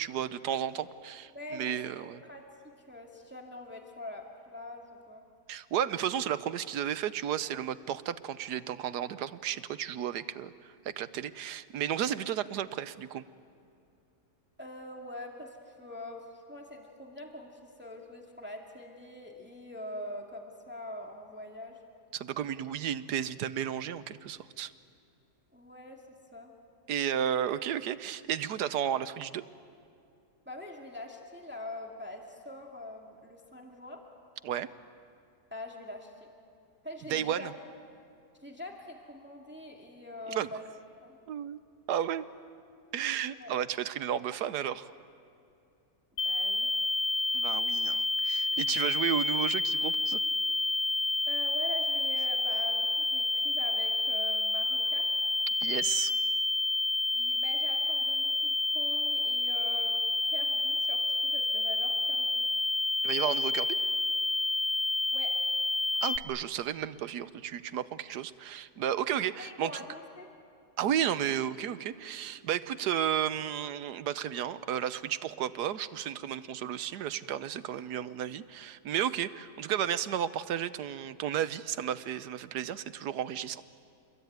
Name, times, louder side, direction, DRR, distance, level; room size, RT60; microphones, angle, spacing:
voice 1, 0.0-2.2 5.5-10.5 10.8-13.2 22.1-24.7 26.9-29.4 34.4-34.7 37.1-37.5 40.3-40.5 41.3-41.6 41.9-42.3 42.9-44.9 47.3-50.2 55.6-56.1 63.0-63.8 66.0-69.8 70.8-83.6, right 10 dB, 85° right, 13 dB, 1.4 m, -33 dB
voice 2, 1.3-5.3 14.6-21.8 25.5-26.0 26.3-26.5 30.5-34.0 35.5-36.1 36.8-37.5 38.4-40.7 41.0-41.2 43.2-43.5 46.2-46.7 49.0-49.1 51.2-55.1 57.1-60.0 60.2-62.4 65.1-65.3 69.4-70.3, left 1 dB, 5° right, 1 dB, 2.3 m, -44 dB
sound 1, 46.2-66.2, left 2 dB, 60° left, 1.2 m, -29 dB
28.0 x 22.0 x 9.4 m, 2.6 s
omnidirectional pair, 1.7 m